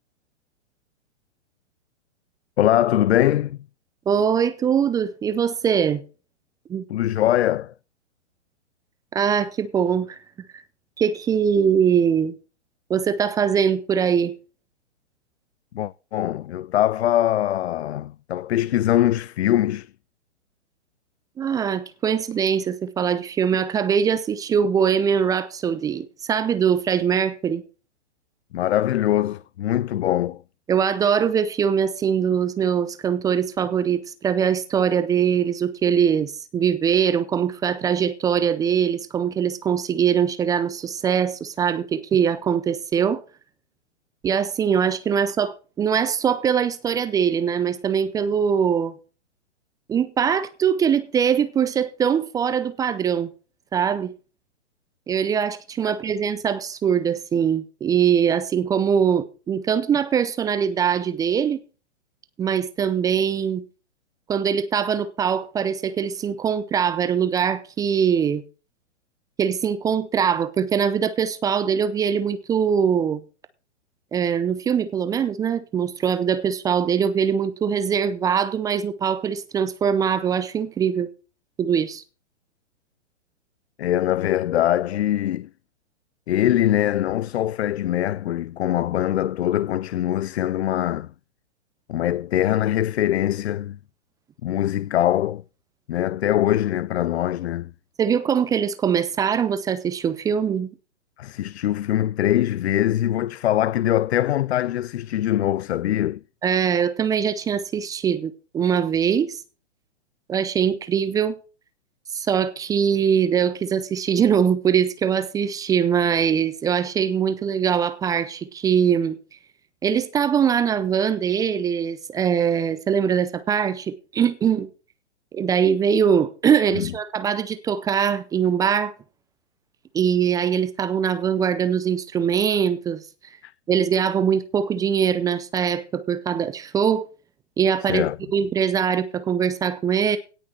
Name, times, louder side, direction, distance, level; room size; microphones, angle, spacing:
voice 1, 2.6-3.6 6.9-7.7 15.7-19.9 28.5-30.4 83.8-85.5 86.3-91.1 91.9-93.8 94.4-95.4 95.9-97.7 101.2-106.2 126.8-126.9 133.4-133.5 137.9-138.2, left 12 dB, 65° left, 0.5 m, -22 dB
voice 2, 4.1-6.0 6.7-6.8 9.1-10.2 11.0-12.3 12.9-14.4 21.4-27.6 30.7-43.2 44.2-48.9 49.9-53.3 53.7-54.1 55.1-61.6 62.4-63.6 64.3-68.4 69.4-73.2 74.1-81.1 81.6-82.0 98.0-100.7 106.4-109.4 110.3-111.4 112.1-119.2 119.8-124.7 125.3-128.9 129.9-133.0 133.7-137.0 137.6-140.2, right 7 dB, 10° right, 0.5 m, -22 dB
17.0 x 6.0 x 4.4 m
figure-of-eight pair, 120°, 36 cm